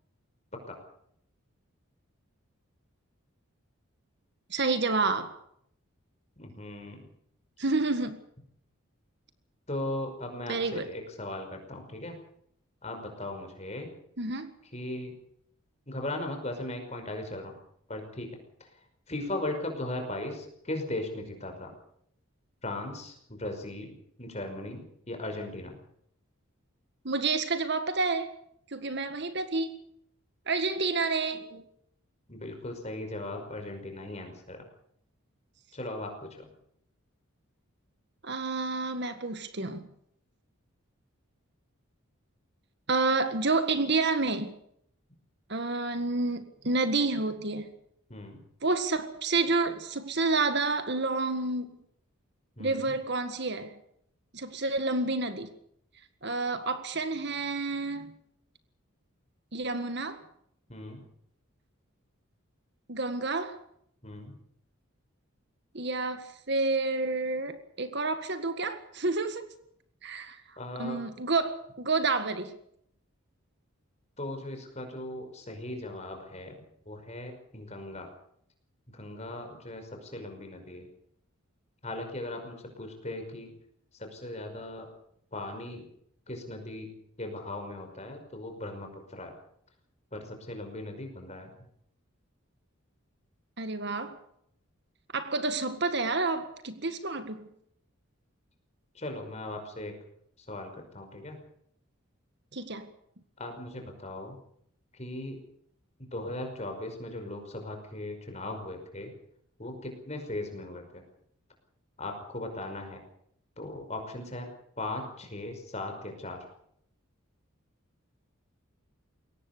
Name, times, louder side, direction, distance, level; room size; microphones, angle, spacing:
voice 1, 4.5-5.3 7.6-8.1 10.5-10.9 14.2-14.5 27.0-28.3 28.7-29.8 30.5-31.6 38.2-39.8 42.9-44.6 45.5-47.7 48.6-51.7 52.6-53.7 54.3-55.5 56.2-58.1 59.5-60.2 62.9-63.6 65.7-69.4 70.0-70.4 70.8-72.5 93.6-94.2 95.1-97.5 102.5-102.9, right 3 dB, 50° right, 1.8 m, -29 dB
voice 2, 6.4-7.0 9.7-12.1 12.8-13.9 14.7-15.1 15.9-17.6 17.9-18.3 19.1-21.7 22.6-25.8 32.3-34.6 35.7-36.5 48.1-48.4 52.6-53.0 60.7-61.1 64.0-64.3 70.6-71.0 74.2-78.1 78.9-80.9 81.8-83.5 84.0-84.9 85.3-85.9 86.3-86.9 87.2-89.3 90.1-91.5 99.0-99.9 100.5-101.4 103.4-104.4 104.9-105.4 106.0-109.1 109.6-111.0 112.0-113.0 113.6-114.5 114.8-116.4, left 1 dB, 30° left, 5.5 m, -38 dB
22.0 x 18.0 x 6.8 m
head